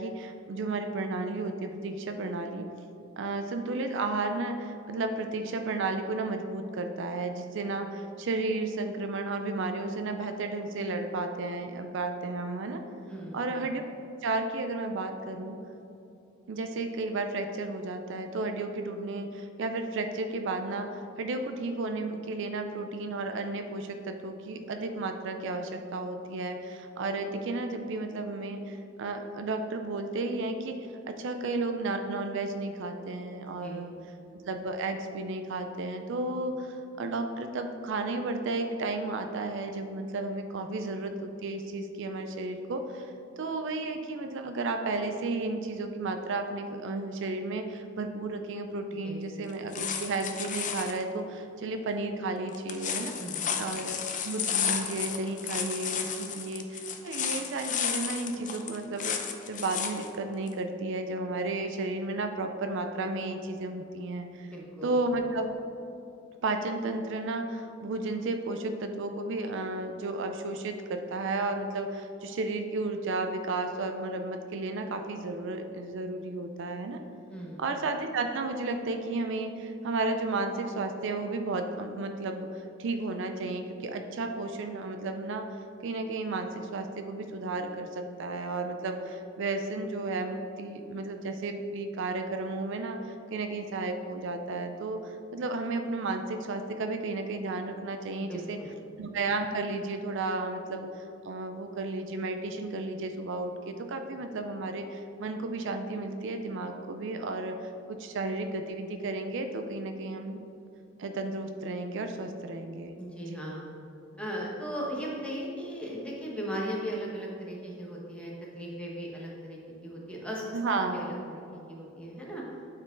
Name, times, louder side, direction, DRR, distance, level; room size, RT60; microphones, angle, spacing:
voice 1, 0.0-2.7 3.2-12.8 13.3-13.8 14.2-15.6 16.5-30.8 31.1-33.9 34.5-53.1 53.6-54.0 54.2-64.5 64.8-65.5 66.4-77.0 77.6-85.5 85.8-98.6 99.0-110.4 111.0-112.9 113.3-113.5 120.5-121.2, right 2 dB, 65° right, 6 dB, 0.4 m, -33 dB
voice 2, 13.1-13.5 33.4-33.8 49.0-49.2 53.2-53.6 64.4-65.0 77.3-77.6 98.2-98.7 113.0-113.7 114.2-121.4 121.7-122.4, equal, 5° left, -4 dB, 1.2 m, -38 dB
sound 1, 49.5-51.0 52.5-60.1 60.5-60.6, left 7 dB, 40° left, 0.5 m, -32 dB
8.9 x 4.5 x 3.8 m, 2.7 s
head